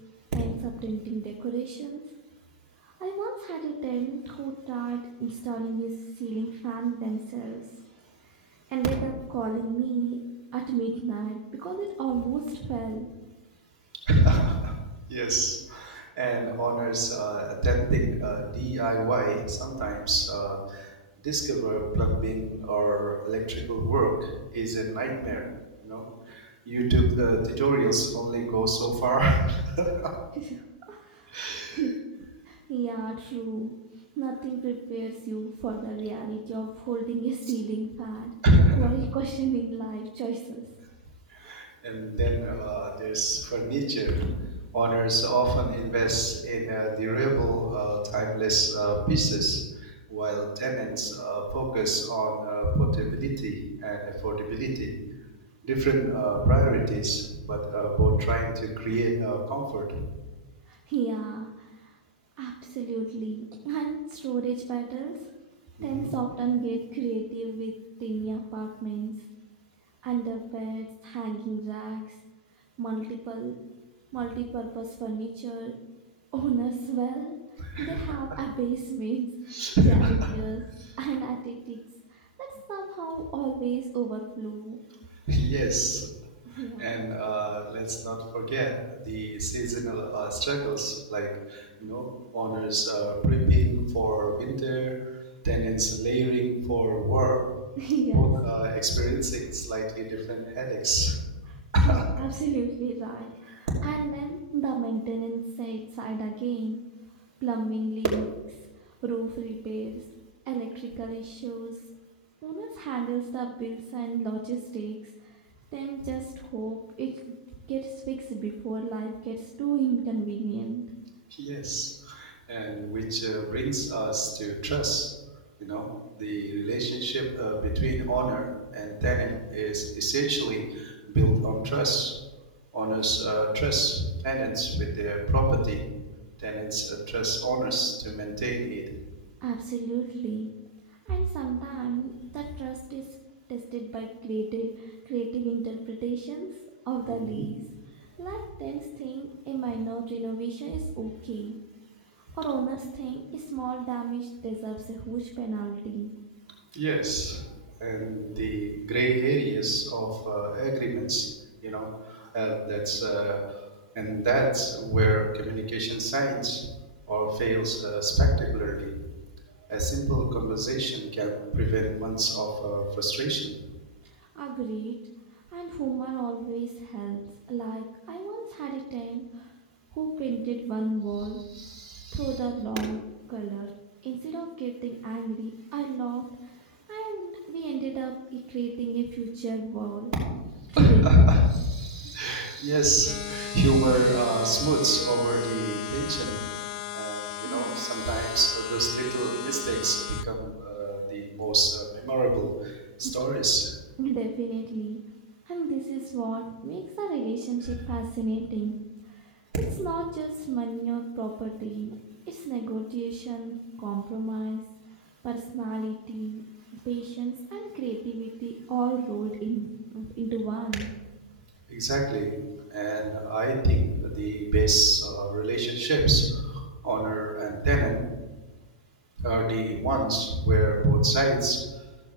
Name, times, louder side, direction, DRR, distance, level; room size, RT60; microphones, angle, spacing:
voice 1, 0.3-2.1 2.8-7.7 8.2-10.2 10.5-13.1 30.3-31.4 31.7-38.3 38.8-40.6 41.4-41.6 60.7-62.0 62.4-65.3 65.8-69.1 70.0-72.2 72.8-73.6 74.1-75.7 76.3-79.6 79.9-80.6 81.0-81.8 82.1-84.8 86.4-87.1 97.8-98.3 101.8-106.8 107.4-108.3 109.0-110.0 110.4-111.8 112.4-115.4 115.7-117.2 117.7-120.8 139.4-140.5 140.9-143.1 143.5-146.6 146.9-147.6 148.2-151.6 152.3-156.1 174.0-174.9 175.3-177.2 177.5-179.5 179.9-181.4 182.1-183.0 183.3-183.7 184.0-190.1 190.7-191.4 192.2-192.4 197.4-198.0 203.0-203.1 204.0-205.0 205.5-208.8 209.0-209.4 209.8-212.0 212.3-214.6 215.2-216.4 216.7-220.9, right 5 dB, 40° right, 2 dB, 1.2 m, -32 dB
voice 2, 14.1-14.7 15.1-21.0 21.2-25.4 25.8-30.1 31.3-31.8 38.4-38.9 41.3-44.3 44.7-54.9 55.6-60.0 65.8-66.1 77.6-78.2 79.5-80.3 80.8-80.9 85.3-86.1 86.5-88.8 89.0-92.1 92.3-95.2 95.4-97.4 98.1-101.2 101.7-102.0 103.5-103.6 121.4-125.1 125.6-125.9 126.2-132.1 132.7-135.8 136.4-138.8 147.1-147.4 156.7-157.5 157.8-161.3 161.6-163.6 163.9-166.7 167.1-168.9 169.7-173.5 181.5-182.3 190.8-196.3 196.9-203.7 221.7-222.4 222.7-228.0 229.2-231.6, right 2 dB, 55° right, -1 dB, 3.1 m, -26 dB
sound 1, 193.1-200.2, left 13 dB, 55° left, 0.4 m, -36 dB
14.5 x 7.2 x 3.5 m, 1.1 s
hypercardioid pair, 105°, 5 cm